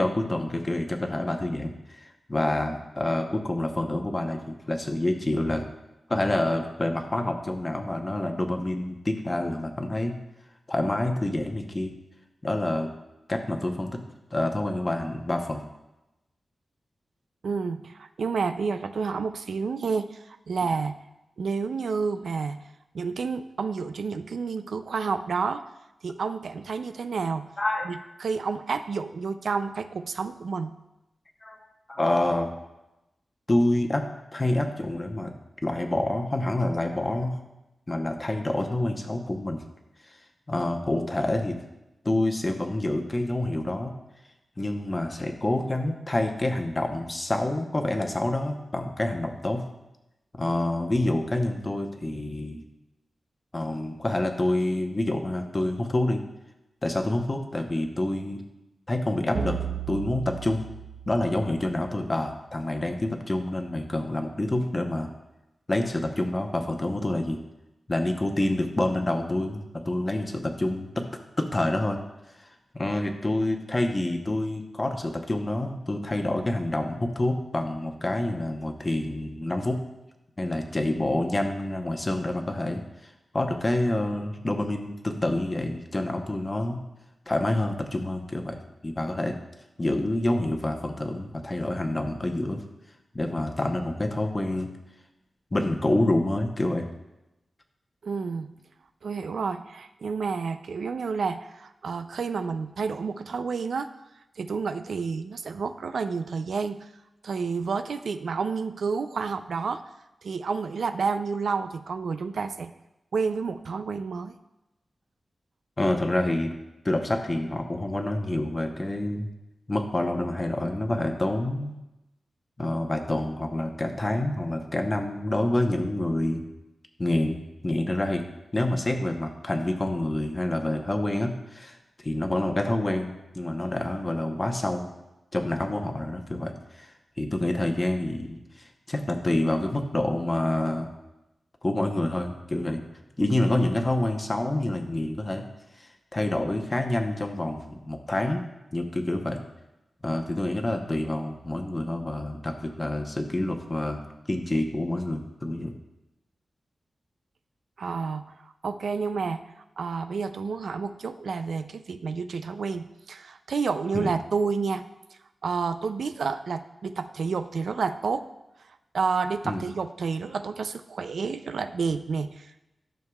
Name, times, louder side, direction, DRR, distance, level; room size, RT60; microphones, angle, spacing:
voice 1, 0.0-5.6 6.1-10.2 10.7-11.9 12.4-12.9 13.3-14.0 14.3-15.7 27.6-27.9 31.4-31.6 31.9-32.5 33.5-34.0 34.3-35.3 35.6-37.4 37.9-39.6 40.5-41.6 42.0-43.9 44.6-49.7 50.3-52.6 53.5-56.2 56.8-58.4 58.9-59.6 59.9-60.7 61.1-65.1 65.7-67.4 67.9-71.1 71.4-72.0 72.4-72.5 72.7-79.8 80.4-86.8 87.3-88.6 88.8-89.3 89.8-92.6 93.1-94.7 95.5-96.9 115.8-116.5 116.8-119.3 119.7-121.7 122.6-126.4 127.0-128.2 128.5-134.9 135.3-136.9 137.2-140.9 141.6-142.8 143.2-145.5 145.8-148.4 148.7-149.4 150.0-154.0 154.3-155.7 163.9-164.1 169.4-169.6, left 1 dB, 25° left, 4 dB, 0.8 m, -27 dB
voice 2, 17.4-21.0 21.4-22.7 22.9-25.6 26.0-27.5 27.9-30.8 98.0-98.5 99.0-103.9 104.4-106.9 107.2-109.8 110.2-112.7 113.1-114.3 157.8-159.4 159.8-164.9 165.4-168.3 168.9-172.6, right 5 dB, 80° right, 10 dB, 0.4 m, -30 dB
sound 1, 59.3-62.0, right 7 dB, 50° right, 1.1 m, -34 dB
12.5 x 6.5 x 2.3 m, 0.95 s
wide cardioid pair, 130°, 0 cm